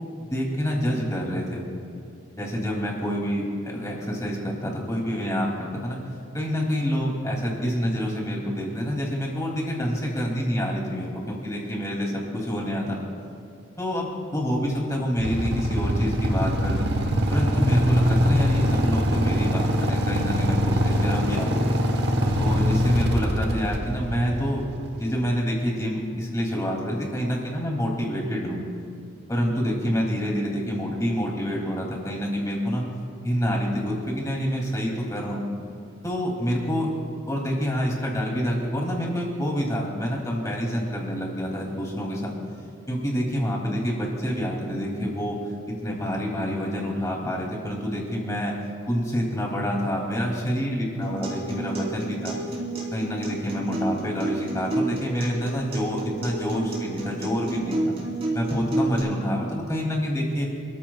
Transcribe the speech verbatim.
देख के ना जज कर रहे थे। जैसे जब मैं कोई भी ए एक्सरसाइज़ करता था, कोई भी व्यायाम करता था ना, कहीं न कहीं लोग ऐसा इस नज़रों से मेरे को देखते ना, जैसे मेरे को वो देखिए ढंग से करनी नहीं आ रही थी मेरे को, क्योंकि देखिए मेरे लिए सब कुछ वो नया था। तो अब वो हो भी सकता है वो मेरी नहीं किसी और चीज़ की बात कर रहे हैं, परंतु मेरे को लगा था यार ये सब लोग तो मेरी बात कर रहे हैं, कहीं न कहीं मेरे को बेशर्म भी आ रही है। और जिससे मेरे को लग रहा था यार कि ना मैं तो ये जो मैंने देखिए जिम इसलिए शुरुआत करी थी, कहीं न कहीं ना मैं मोटिवेटेड हूँ। परंतु देखिए मैं धीरे-धीरे देखिए मो डीमोटिवेट हो रहा था, कहीं न कहीं मेरे को ना घिन आ रही थी खुद पे कि नहीं, नहीं मैं सही तो कर रहा हूँ। तो मेरे को और देखिए हाँ, इसका डर भी था और ना मेरे को एक वो भी था, मैं ना कंपैरिज़न करने लग गया था दूसरों के साथ। क्योंकि देखिए वहाँ पे देखिए बच्चे भी आते थे, देखिए वो इतने भारी-भारी वज़न उठा पा रहे थे, परंतु देखिए मैं उनसे इतना बड़ा था, मेरा शरीर भी इतना बड़ा, देखिए मेरा वज़न भी था। कहीं न कहीं देखिए मैं मोटापे का भी शिकार था और देखिए मेरे अंदर ना जो इतना जोश भी नहीं था, ज़ोर भी नहीं था। मैं बहुत कम वज़न उठा रहा था, तो कहीं न कहीं देखिए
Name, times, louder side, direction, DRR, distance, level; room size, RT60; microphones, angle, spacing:
voice 1, 0.3-1.7 2.4-6.0 6.3-13.0 13.8-16.9 17.3-21.8 22.4-24.6 25.0-28.6 29.3-32.9 33.2-35.4 36.0-36.9 37.3-42.3 42.9-45.4 45.7-48.5 48.9-52.4 52.9-57.9 58.3-60.5, equal, 15° left, -2 dB, 2.7 m, -27 dB
Motorcycle / Idling, 15.2-25.1, equal, 55° right, 1.1 m, -23 dB
Acoustic guitar, 51.0-59.0, right 2 dB, 30° right, 3.4 m, -30 dB
27.0 x 14.0 x 2.3 m, 2.3 s
head